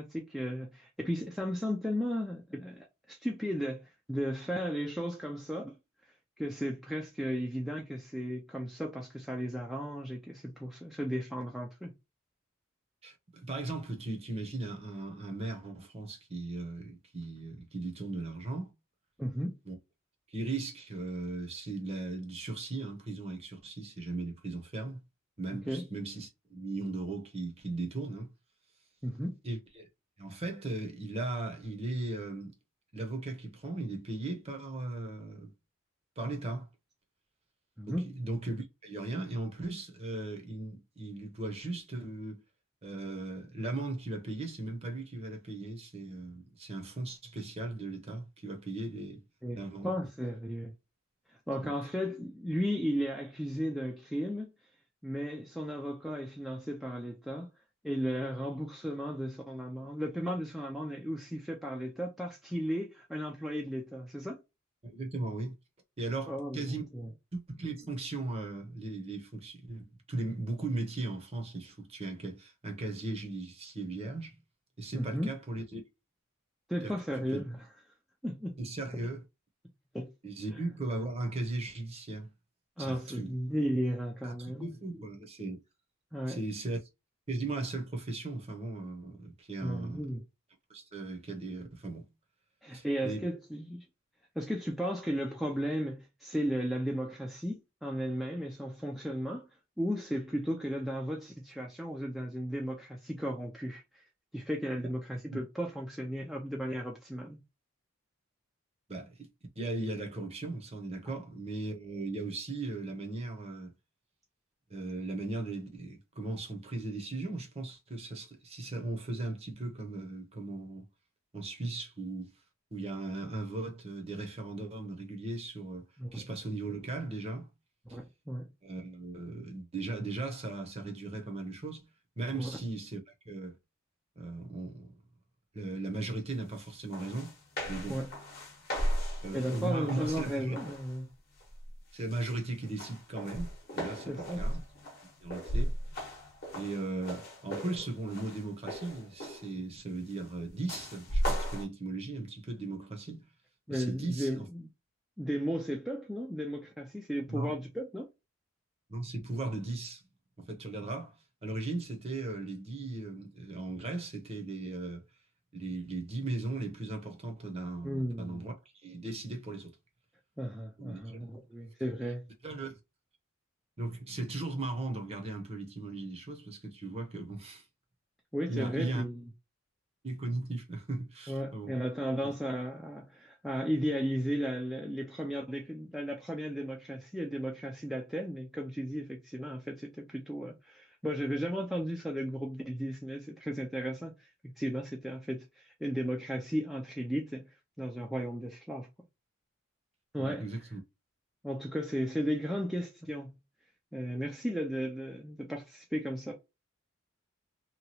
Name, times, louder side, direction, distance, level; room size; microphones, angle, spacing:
voice 1, 0.0-5.8 6.4-11.9 19.2-19.6 25.5-25.9 29.0-29.4 37.8-38.1 49.4-50.7 51.3-54.5 55.0-57.5 57.8-64.4 66.3-67.1 74.9-75.3 76.7-77.6 78.2-78.6 79.9-80.1 82.8-84.7 86.1-86.4 89.6-90.2 92.6-93.8 94.4-99.5 99.8-103.8 104.3-107.4 126.0-126.3 127.9-128.5 132.3-132.6 137.9-138.1 138.9-139.0 139.3-141.1 144.1-144.4 153.7-154.7 155.2-158.1 167.8-168.4 170.4-172.2 178.3-179.3 181.3-198.9 200.1-200.5 201.4-203.3 203.9-206.3, equal, ahead, 0.4 m, -35 dB
voice 2, 13.0-18.7 19.7-19.8 20.3-25.0 25.4-28.3 29.4-29.9 30.2-32.5 32.9-35.5 36.2-36.7 37.9-42.4 42.8-49.2 49.6-49.9 51.6-51.7 64.8-65.6 66.0-66.9 67.3-74.4 74.8-75.8 76.8-76.9 77.3-77.4 78.6-79.2 80.2-82.3 82.8-83.3 84.2-85.6 86.3-86.8 87.3-90.0 90.7-92.1 92.7-93.3 105.3-105.4 108.9-109.3 109.6-113.7 114.7-120.9 121.3-122.3 122.7-125.9 126.1-127.5 128.6-131.8 132.2-133.6 134.2-134.9 135.5-137.4 137.7-138.0 139.2-140.6 141.9-144.6 145.2-145.7 146.5-153.2 153.7-154.3 157.3-157.5 158.9-160.0 160.4-161.1 161.4-165.0 165.5-169.8 170.8-171.3 172.4-172.8 173.8-177.7 178.5-179.0 180.0-181.7 182.2-182.3 200.2-200.8, right 2 dB, 30° right, 0.7 m, -37 dB
sound 1, 136.6-136.7 136.9-141.0 141.4-141.8 142.1-149.6 150.7-151.7, equal, 50° left, 0.9 m, -36 dB
2.9 x 2.3 x 2.8 m
head